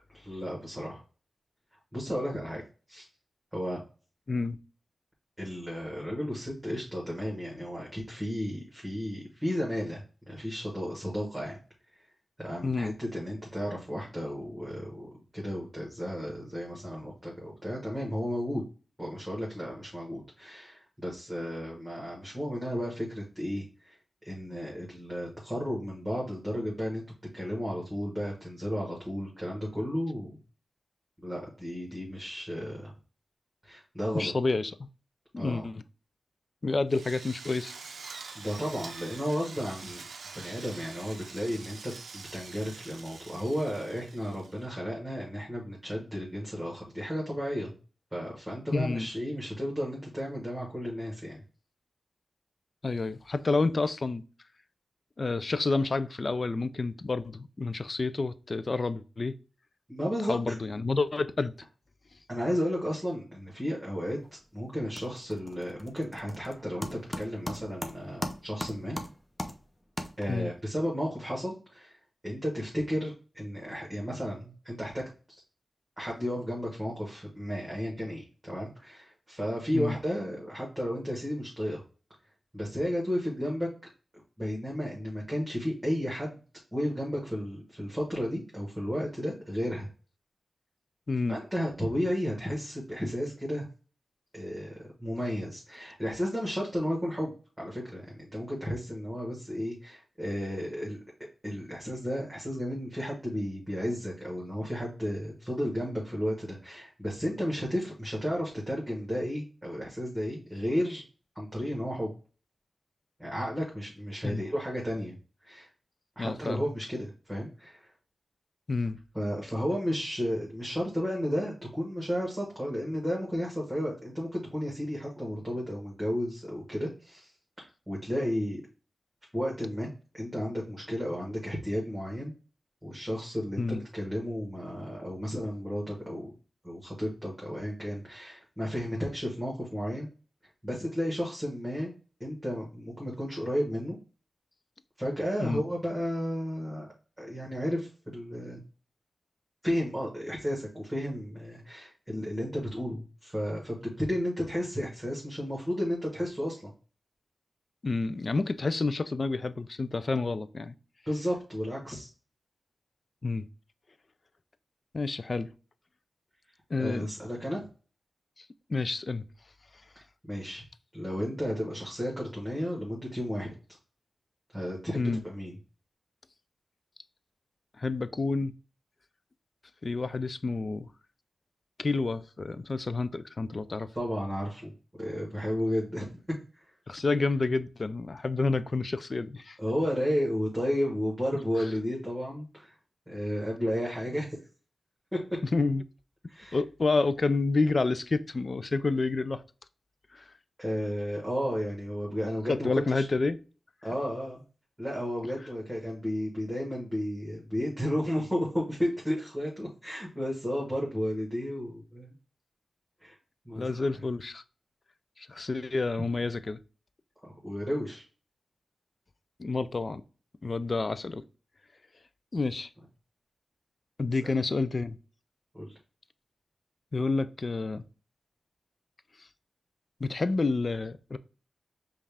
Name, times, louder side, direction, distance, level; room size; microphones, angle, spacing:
voice 1, 0.1-1.0 1.9-2.6 2.9-3.1 3.5-3.8 5.4-11.6 12.4-18.6 19.0-24.0 24.2-27.0 27.3-30.4 31.2-32.9 33.6-34.3 35.4-35.6 38.3-40.0 40.3-47.7 48.1-51.4 59.9-60.5 62.3-64.2 64.5-69.0 70.2-72.0 72.2-75.0 75.3-75.4 76.0-81.8 82.5-83.7 84.4-86.4 86.7-89.9 91.3-93.7 94.3-101.0 101.4-111.0 111.3-112.1 113.2-115.1 115.4-115.7 116.2-117.9 119.1-127.3 127.6-128.6 129.3-129.9 130.1-132.3 132.8-136.3 136.6-140.1 140.6-141.9 142.2-144.0 145.0-148.6 149.6-156.7 161.1-162.1 166.8-167.7 170.3-170.6 170.9-173.5 174.5-175.5 183.9-184.7 185.0-186.2 186.5-186.6 189.6-192.7 193.1-194.4 195.1-195.2 196.3-196.6 200.6-203.1 203.8-204.4 204.8-212.1 213.0-213.2 213.4-213.9 217.2-218.0 224.2-224.3 225.5-225.7, equal, 10° right, 1.4 m, -33 dB
voice 2, 12.6-12.9 34.1-34.9 35.3-35.8 36.6-37.7 48.7-49.1 52.8-54.2 55.2-59.3 60.3-61.5 70.3-70.5 79.7-80.0 91.1-91.4 114.2-114.4 116.2-116.6 118.7-119.0 133.6-133.8 145.4-145.6 157.8-160.7 163.2-163.5 164.9-165.5 166.7-167.1 168.4-169.3 174.9-175.2 177.8-178.5 179.8-180.9 181.8-183.9 186.9-189.6 195.5-195.8 196.5-199.4 200.1-200.2 202.5-203.4 213.6-214.4 215.2-216.6 219.4-220.0 220.4-221.2 222.3-222.7 224.0-225.0 226.9-227.8 230.0-231.2, left 3 dB, 45° left, 0.3 m, -29 dB
Drill, 36.9-44.8, right 4 dB, 85° right, 0.5 m, -46 dB
sound 1, 64.1-64.5 64.7-70.6, left 1 dB, 10° left, 0.6 m, -39 dB
5.3 x 2.4 x 3.4 m
wide cardioid pair, 90°, 0 cm